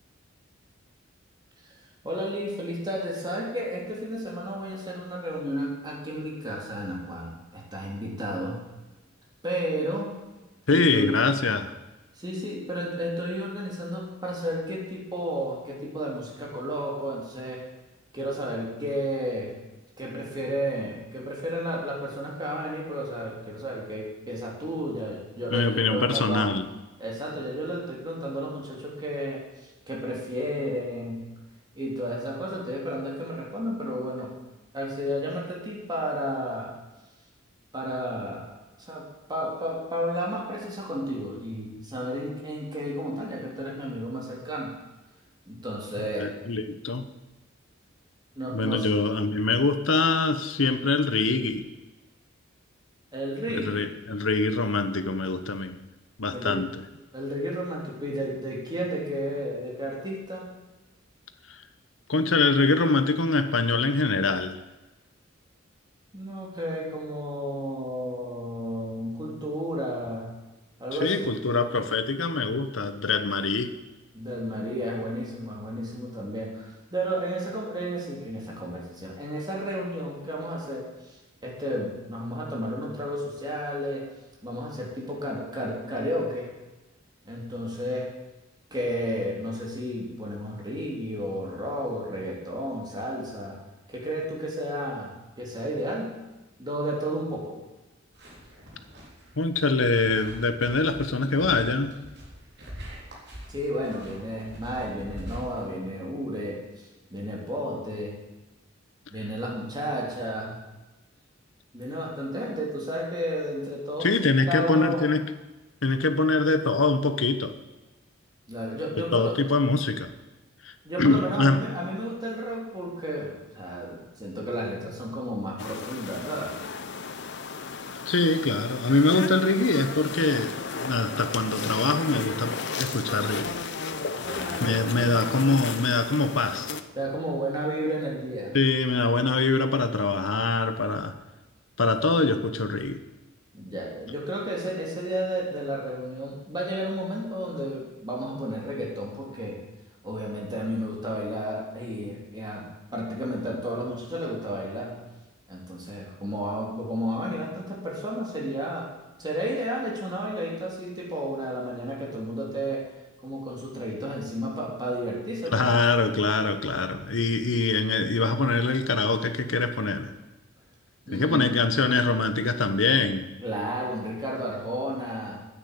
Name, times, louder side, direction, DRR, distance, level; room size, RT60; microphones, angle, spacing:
voice 1, 2.0-8.6 9.4-10.1 10.7-11.2 12.2-17.6 18.1-19.5 20.0-26.5 27.0-31.3 31.8-34.3 34.7-36.7 37.7-38.5 38.8-44.7 45.5-46.3 48.4-49.0 53.1-53.9 56.3-56.6 57.1-60.4 66.1-70.3 70.8-71.3 74.1-81.2 81.4-84.1 84.4-86.5 87.2-88.1 88.7-93.6 93.9-96.1 96.6-97.6 103.5-108.1 109.1-110.6 111.7-114.1 114.5-115.1 118.5-119.4 120.8-126.6 134.2-135.1 136.9-138.6 143.5-149.6 150.0-155.0 155.5-158.9 159.2-162.8 163.2-165.7 171.1-171.6 173.4-175.4, equal, 20° right, -3 dB, 3.5 m, -32 dB
voice 2, 10.7-11.7 25.5-26.7 46.0-47.1 48.5-51.6 53.5-55.8 56.2-56.7 62.1-64.6 71.0-73.7 99.4-102.0 114.0-115.2 115.8-117.5 119.1-120.1 120.6-120.7 121.0-121.6 128.1-130.5 130.8-133.5 134.6-136.7 138.5-141.1 141.8-143.0 165.5-170.1 171.1-173.3, left 3 dB, 90° left, 10 dB, 1.0 m, -24 dB
sound 1, 98.1-105.7, equal, 60° right, 3.7 m, -43 dB
sound 2, 125.6-136.8, left 5 dB, 60° left, 0.8 m, -34 dB
10.0 x 9.2 x 8.4 m, 1.1 s
head